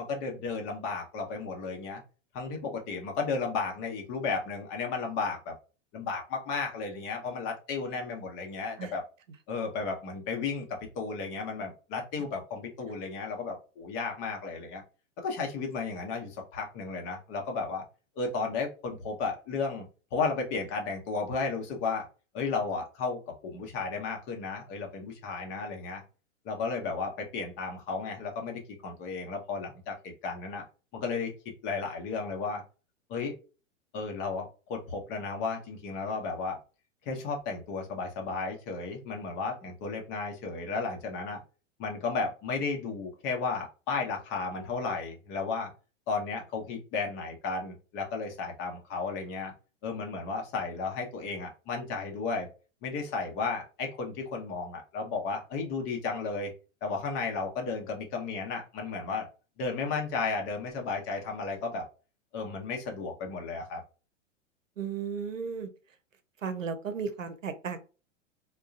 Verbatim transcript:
มันก็เดินเดินลำบากเราไปหมดเลยเงี้ยทั้งที่ปกติมันก็เดินลำบากในอีกรูปแบบหนึ่งอันนี้มันลำบากแบบลำบากมากๆเลยอย่างเงี้ยเพราะมันรัดติ้วแน่นไปหมดอะไรเงี้ยแต่แบบเออไปแบบเหมือนไปวิ่งกับพี่ตูนอะไรเงี้ยมันแบบรัดติ้วแบบของพี่ตูนอะไรเงี้ยเราก็แบบโอ้ยากมากเลยอะไรเงี้ยแล้วก็ใช้ชีวิตมาอย่างนั้นอยู่สักพักหนึ่งเลยนะแล้วก็แบบว่าเออตอนได้ค้นพบอะเรื่องเพราะว่าเราไปเปลี่ยนการแต่งตัวเพื่อให้รู้สึกว่าเอ้ยเราอะเข้ากับกลุ่มผู้ชายได้มากขึ้นนะเอ้ยเราเป็นผู้ชายนะอะไรเงี้ยเราก็เลยแบบว่าไปเปลี่ยนตามเขาไงแล้วก็ไม่ได้คิดของตัวเองแล้วพอหลังจากเหตุการณ์นั้นน่ะมันก็เลยได้คิดหลายๆเรื่องเลยว่าเฮ้ยเออเราอะค้นพบแล้วนะว่าจริงๆแล้วเราแบบว่าแค่ชอบแต่งตัวสบายๆเฉยมันเหมือนว่าแต่งตัวเรียบง่ายเฉยแล้วหลังจากนั้นน่ะมันก็แบบไม่ได้ดูแค่ว่าป้ายราคามันเท่าไรแล้วว่าตอนเนี้ยเขาฮิตแบรนด์ไหนกันแล้วก็เลยใส่ตามเขาอะไรเงี้ยเออมันเหมือนว่าใส่แล้วให้ตัวเองอะมั่นใจด้วยไม่ได้ใส่ว่าไอ้คนที่คนมองอะแล้วบอกว่าเฮ้ยดูดีจังเลยแต่ว่าข้างในเราก็เดินกระมิดกระเมี้ยนอะมันเหมือนว่าเดินไม่มั่นใจอะเดินไม่สบายใจทำอะไรก็แบบเออมันไม่สะดวกไปหมดเลยอะครับอืมฟังแล้วก็มีความแตกต่าง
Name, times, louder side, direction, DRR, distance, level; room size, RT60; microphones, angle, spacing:
voice 1, 0.0-2.0 2.3-5.5 5.9-9.0 9.5-14.8 15.2-17.8 18.2-19.9 20.1-22.1 22.3-26.0 26.4-30.6 30.9-31.3 31.6-32.6 33.1-33.4 33.9-36.6 37.1-41.4 41.8-45.7 46.1-49.5 49.8-52.5 52.8-56.5 56.8-59.3 59.6-61.9 62.3-63.8, left 4 dB, 30° left, 2 dB, 0.9 m, -34 dB
voice 2, 64.8-65.7 66.4-67.8, right 6 dB, 80° right, 9 dB, 0.7 m, -34 dB
3.6 x 2.3 x 2.4 m, 0.33 s
figure-of-eight pair, 100°, 38 cm